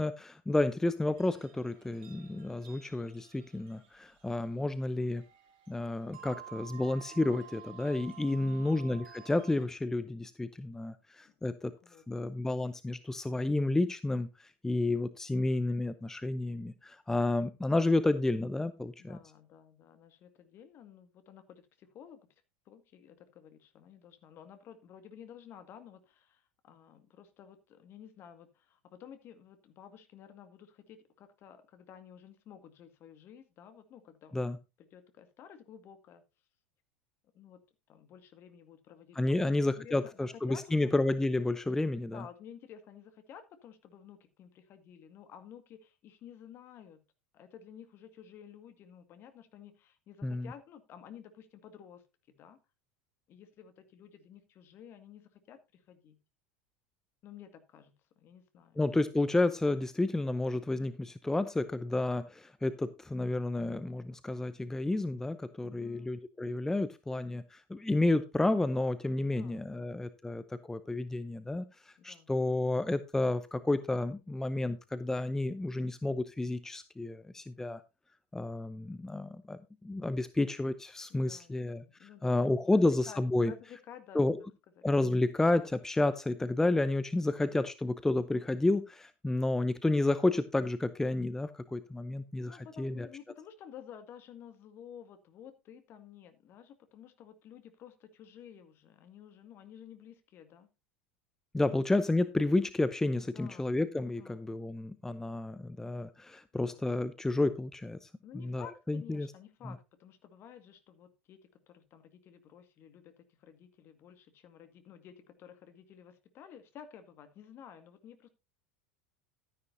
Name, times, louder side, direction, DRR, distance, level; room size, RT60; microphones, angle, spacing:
voice 1, 0.0-5.2 5.7-11.7 12.1-19.2 34.3-34.6 39.2-42.2 50.2-50.5 58.8-77.8 78.3-83.5 84.1-84.4 84.8-93.1 101.5-108.1 108.3-109.3, left 2 dB, 10° left, 13 dB, 0.7 m, -31 dB
sound 1, 1.1-9.7, right 10 dB, 60° right, 3.3 m, -53 dB
voice 2, 8.4-8.8 11.3-12.4 19.0-22.3 22.7-34.4 34.8-36.2 37.3-37.6 37.9-40.9 42.1-47.0 47.3-52.6 53.3-56.2 57.2-58.8 65.6-66.1 69.3-70.0 72.0-72.3 81.1-84.3 84.8-84.9 92.4-100.7 101.7-101.8 103.3-103.7 104.2-104.5 106.5-106.8 108.2-118.3, left 8 dB, 45° left, 9 dB, 2.0 m, -53 dB
12.5 x 10.0 x 2.7 m, 0.26 s
hypercardioid pair, 80°, 6 cm